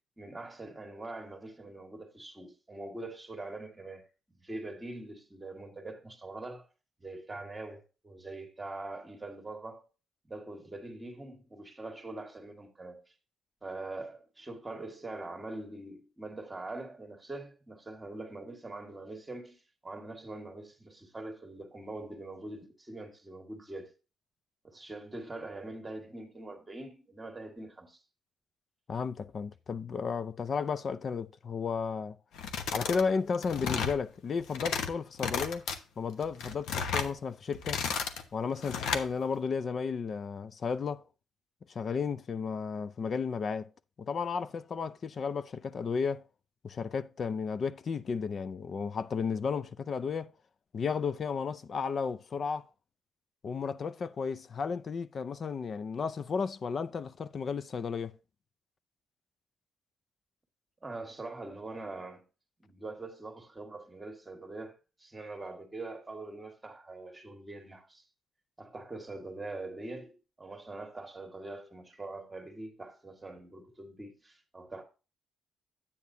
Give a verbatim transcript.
من أحسن أنواع المغيثم اللي موجودة في السوق وموجودة في السوق العالمي كمان، ببديل لمنتجات مستوردة زي بتاع ناو وزي بتاع إيفا اللي بره، ده بديل ليهم وبيشتغل شغل أحسن منهم كمان. فشوف فرق السعر عمل لي مادة فعالة لنفسها نفسها هيقول لك مغنيسيوم، عندي مغنيسيوم وعندي نفس نوع المغنيسيوم، بس الفرق في الكومباوند اللي موجود، الاكسبيرينس اللي موجود زيادة. بس شايف ده الفرق هيعمل ده هيديني مئتين وأربعين إنما ده هيديني خمسة. فهمتك فهمتك طب آه، كنت هسألك بقى سؤال تاني يا دكتور. هو على كده بقى انت مثلا بالنسبة لك ليه فضلت الشغل في صيدلية ما بدل- فضلتش الشغل مثلا في شركة، وانا مثلا تشتغل؟ لان انا برضو ليا زمايل آه، صيادلة شغالين في م- في مجال المبيعات، وطبعا اعرف ناس طبعا كتير شغاله بقى في شركات ادويه وشركات من ادويه كتير جدا يعني، وحتى بالنسبه لهم شركات الادويه بياخدوا فيها مناصب اعلى وبسرعه والمرتبات فيها كويس. هل انت دي كان مثلا يعني ناقص الفرص، ولا انت اللي اخترت مجال الصيدليه؟ أنا الصراحة اللي هو أنا دلوقتي بس باخد خبرة في مجال الصيدلية، بس إن أنا بعد كده أقدر إن أنا أفتح آه، شغل ليا بنفسي، أفتح كده صيدلية ليا، أو مثلا أفتح صيدلية في مشروع خارجي تحت مثلا برج طبي، أو تحت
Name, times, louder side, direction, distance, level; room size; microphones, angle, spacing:
voice 1, 0.2-6.7 7.0-9.9 10.2-13.1 13.6-23.9 24.6-28.0 60.8-62.2 62.6-68.0 68.6-74.8, right 2 dB, 15° right, 1.6 m, -43 dB
voice 2, 28.9-32.2 32.7-35.6 36.0-37.8 38.3-41.0 41.7-43.7 44.0-46.2 46.6-50.3 50.7-52.6 53.4-58.1, left 5 dB, 45° left, 0.5 m, -33 dB
sound 1, 32.3-33.0 33.3-34.0 34.4-34.9 35.2-35.8 36.2-37.1 37.5-38.2 38.6-39.1, left 6 dB, 85° left, 1.0 m, -33 dB
10.5 x 8.4 x 2.7 m
cardioid pair, 120°, 0 cm